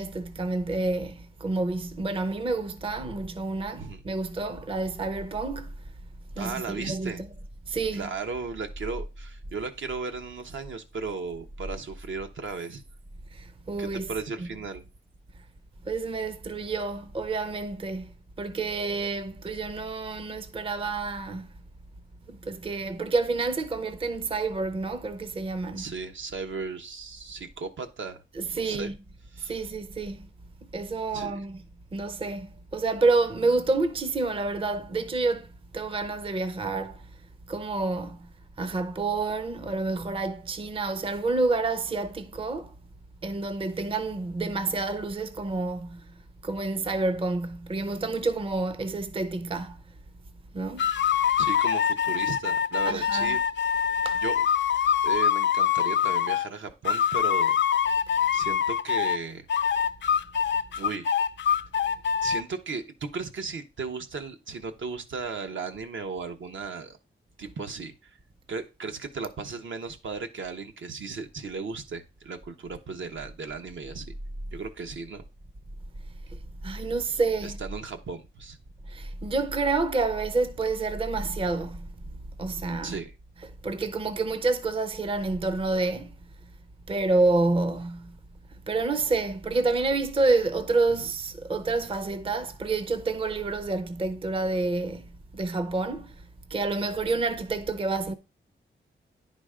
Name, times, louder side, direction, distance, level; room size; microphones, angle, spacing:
voice 1, 0.0-5.7 6.4-7.3 7.7-8.1 13.3-14.6 15.8-18.1 18.4-21.5 22.3-25.9 28.3-29.0 29.4-30.3 30.7-31.6 31.9-35.5 35.7-37.1 37.5-38.3 38.6-42.7 43.2-49.8 50.5-50.9 52.8-53.4 54.0-54.2 76.3-77.6 78.9-81.9 82.4-83.0 83.4-86.1 86.9-88.2 88.7-96.2 96.5-98.1, right 3 dB, 25° right, 0.6 m, -29 dB
voice 2, 6.4-7.2 7.9-12.8 13.8-14.8 25.8-28.2 28.5-28.9 29.3-29.7 31.1-31.4 51.4-53.4 54.1-54.4 55.0-57.6 58.3-59.5 60.8-61.1 62.2-67.0 67.4-68.2 68.5-74.1 74.5-75.2 77.4-78.6 82.8-83.1, right 4 dB, 70° right, 1.1 m, -36 dB
sound 1, 50.8-56.5 56.9-59.2 59.5-62.4, left 8 dB, 65° left, 0.4 m, -24 dB
10.0 x 4.0 x 5.0 m
wide cardioid pair, 160°, 20 cm